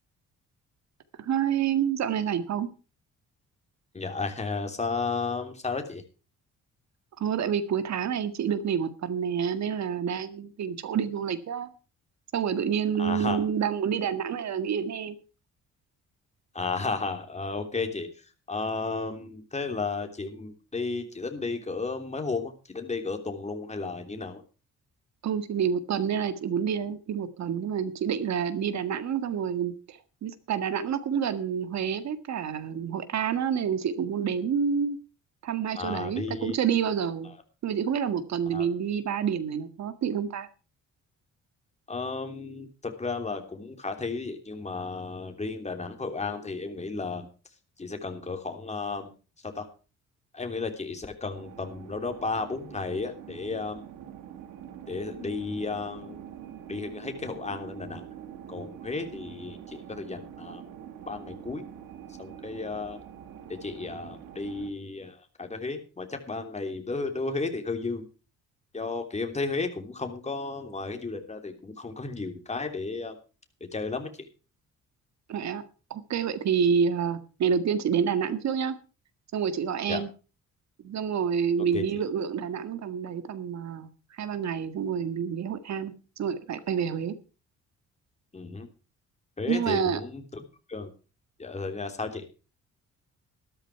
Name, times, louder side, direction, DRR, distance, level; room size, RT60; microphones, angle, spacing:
voice 1, 1.2-2.7 7.2-11.7 12.3-15.2 25.2-35.0 35.4-37.3 37.6-40.5 75.3-75.6 75.9-78.8 79.3-80.1 80.8-83.9 84.2-87.1 89.5-90.0, right 7 dB, 65° right, 11 dB, 1.8 m, -28 dB
voice 2, 3.9-6.0 13.0-13.4 16.5-24.4 35.7-36.6 38.5-38.7 41.9-47.3 47.8-49.7 50.3-53.8 54.9-56.2 56.7-58.1 58.5-60.6 61.0-61.6 62.2-63.0 63.5-68.0 68.7-73.2 73.6-74.3 79.9-80.0 81.6-82.0 88.3-88.7 89.4-90.9 91.4-92.2, left 3 dB, 20° left, 5 dB, 3.1 m, -33 dB
sound 1, 51.3-64.7, right 9 dB, 85° right, 2.1 m, -45 dB
13.5 x 13.0 x 4.7 m, 0.35 s
cardioid pair, 90°, 30 cm